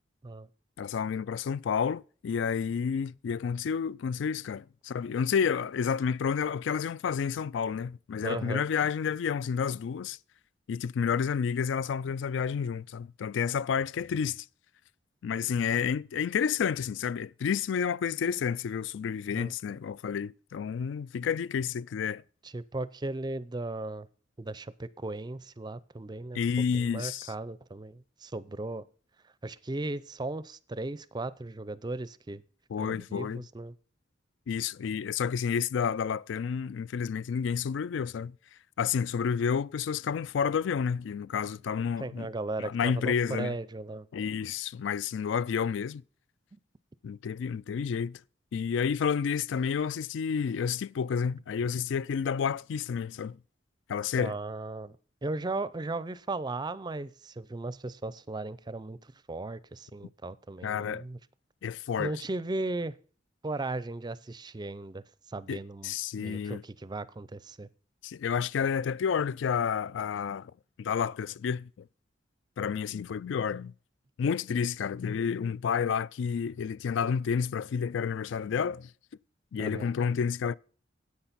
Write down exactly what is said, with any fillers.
Ah, Elas estavam vindo para São Paulo e aí e aconteceu, aconteceu isso, cara. Sabe? Eu não sei exatamente para onde ela- o que elas iam fazer em São Paulo, né? Mas era a primeira aham. viagem de avião, assim, das duas. E, tipo, melhores amigas, elas estavam fazendo essa viagem junto, sabe? Então tem essa parte que é triste. Mas, assim, é, é interessante, assim, sabe? É triste, mas é uma coisa interessante. Você vê os Sim. sobreviventes, né? Igual eu falei. Então, fica a dica aí se você quiser. Tipo aquele da, da Chapecoense lá também, né? Ficou bem Isso. marcado também. Sobrou, acho que só uns três, quatro jogadores que Foi, ficaram foi. vivos, né? Isso, e é só que assim, esse da, da Latam, não- infelizmente, ninguém sobreviveu, sabe? Assim, sobreviveu pessoas que estavam fora do avião, né? Que no caso estavam no- Tem a galera na, que na tava no empresa, né? prédio lá. Isso, mas assim, no avião mesmo, não teve, não teve jeito. E aí, falando desse também, eu assisti, eu assisti poucas, né? Aí eu assisti aquele da Boate Kiss também, sabe? Aquela série. Ah, eu já, já ouvi falar, mas eu vi umas pessoas falarem que era muito forte, assim, e tal, também Cara, não, é não forte. tive coragem de assistir ainda, E- sabendo meio que o Sim, que que vai acontecer. sim, eu acho que ela é até pior do que a, a da Latam, sabia? Pra mim, assim, foi pior. Muito triste, cara. Teve um pai lá que ele tinha dado um tênis pra filha, que era aniversário dela, e aí ele Aham. comprou um tênis que ela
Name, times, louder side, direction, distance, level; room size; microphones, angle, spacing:
voice 1, 0.8-10.2 10.7-14.5 15.2-22.2 26.3-27.3 32.7-33.4 34.5-38.4 38.8-42.3 42.6-43.6 44.1-46.0 47.0-48.2 48.5-53.4 53.9-54.4 60.6-61.0 61.6-62.1 65.5-66.6 68.0-70.5 70.8-71.7 72.6-73.7 74.2-78.9 79.5-80.6, left 7 dB, 70° left, 0.3 m, -30 dB
voice 2, 8.2-8.6 19.4-19.8 22.4-24.1 24.4-28.8 29.4-32.4 32.8-33.7 42.0-44.1 54.2-55.0 55.2-61.2 62.0-62.9 63.4-65.0 65.3-67.7 79.6-79.9, right 2 dB, 20° right, 0.5 m, -36 dB
10.0 x 8.5 x 4.0 m
head